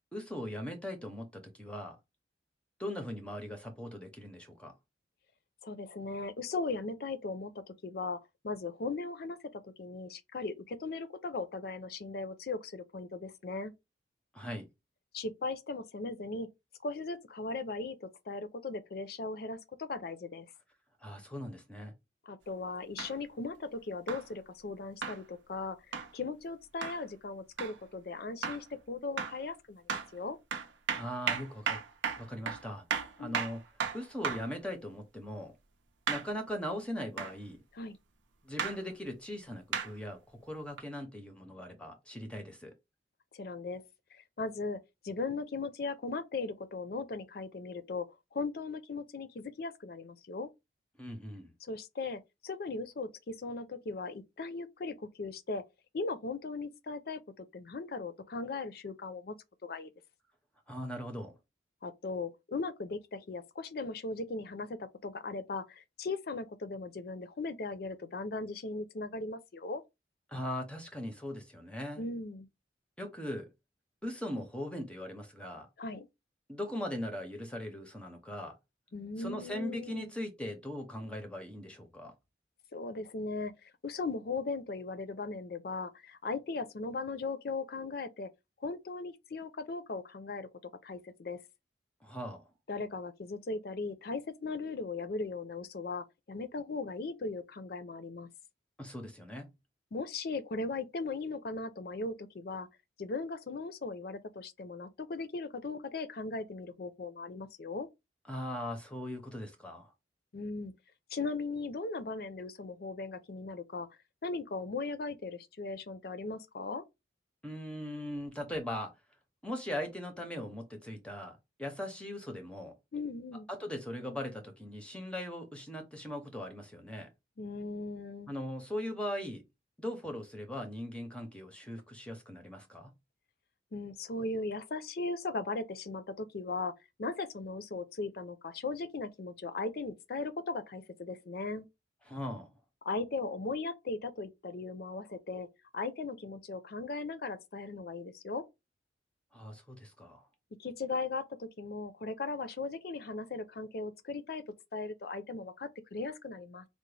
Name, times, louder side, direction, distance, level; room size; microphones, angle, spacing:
voice 1, 0.1-2.0 2.8-4.7 14.3-14.7 21.0-21.9 30.9-31.8 32.2-32.8 33.2-33.6 33.9-35.5 36.1-37.6 38.4-42.7 51.0-51.5 60.7-61.3 70.3-72.0 73.0-73.5 74.0-75.7 76.5-78.6 79.2-82.1 92.0-92.5 98.8-99.5 108.3-109.9 117.4-118.9 119.4-122.7 123.5-127.1 128.3-129.4 129.8-132.9 142.1-142.5 149.3-150.3, left 1 dB, 5° left, 0.5 m, -40 dB
voice 2, 5.6-8.2 8.4-13.7 15.1-16.5 16.8-20.5 22.3-29.8 30.1-30.4 33.2-33.4 37.7-38.0 43.3-43.8 44.1-48.1 48.3-50.5 51.6-55.6 55.9-59.4 59.6-59.9 61.8-69.8 72.0-72.5 75.8-76.1 78.9-80.1 82.7-83.5 83.8-88.3 88.6-90.5 90.8-91.4 92.7-98.3 99.9-102.7 103.0-107.9 110.3-110.7 111.1-113.9 114.2-116.8 122.9-123.5 127.4-128.3 133.7-136.7 137.0-141.7 142.8-145.5 145.7-148.4 150.6-154.4 154.7-156.7, left 3 dB, 55° left, 0.4 m, -38 dB
sound 1, 23.0-23.1 24.1-24.3 25.0-25.2 25.9-26.1 26.8-27.0 27.6-27.8 28.4-28.7 29.2-29.4 29.9-30.1 30.5-34.5 36.1-36.3 37.2-37.4 38.6-38.8 39.7-39.9 40.8-40.9, right 6 dB, 80° right, 0.7 m, -35 dB
3.8 x 2.0 x 3.2 m
head